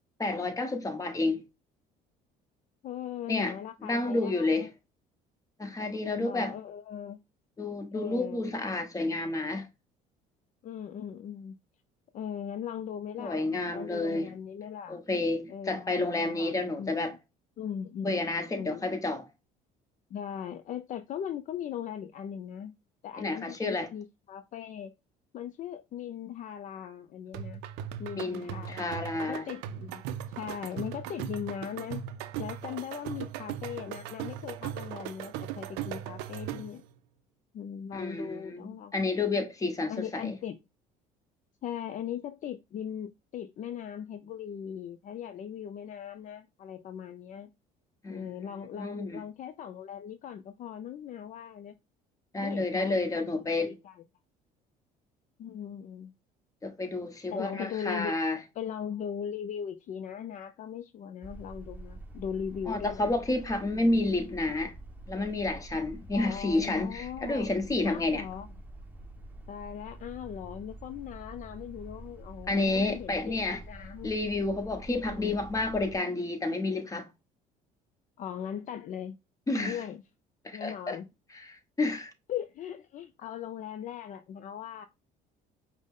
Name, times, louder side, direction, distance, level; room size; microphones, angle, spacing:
voice 1, 0.2-1.4 3.3-3.6 3.8-4.7 5.6-6.6 7.6-9.7 13.2-14.3 14.9-17.1 18.0-19.3 23.2-23.9 28.2-29.4 37.9-40.3 48.0-48.3 48.7-49.2 52.3-53.7 56.6-58.4 62.7-64.7 65.1-68.2 72.5-73.6 74.0-77.1 79.5-79.8 80.4-81.0 81.3-82.1, left 2 dB, 20° left, 1.1 m, -30 dB
voice 2, 2.8-4.7 6.1-7.2 7.9-8.5 10.6-11.6 12.1-13.4 13.7-15.0 15.5-16.9 17.6-18.8 20.1-22.7 23.0-24.9 25.3-27.6 28.0-32.0 32.4-36.8 37.5-39.3 39.9-40.6 41.6-47.5 48.1-51.7 52.4-53.3 53.6-54.0 55.4-56.1 57.3-58.1 58.6-63.1 63.8-64.0 66.1-67.5 67.8-68.5 69.5-74.1 74.9-75.4 78.2-79.2 79.6-80.0 80.5-81.1 82.3-84.9, left 8 dB, 45° left, 0.4 m, -39 dB
sound 1, 27.3-36.8, right 10 dB, 80° right, 0.4 m, -39 dB
sound 2, 61.2-76.0, right 1 dB, 10° right, 0.9 m, -47 dB
5.1 x 2.1 x 3.6 m
supercardioid pair, 85°, 18 cm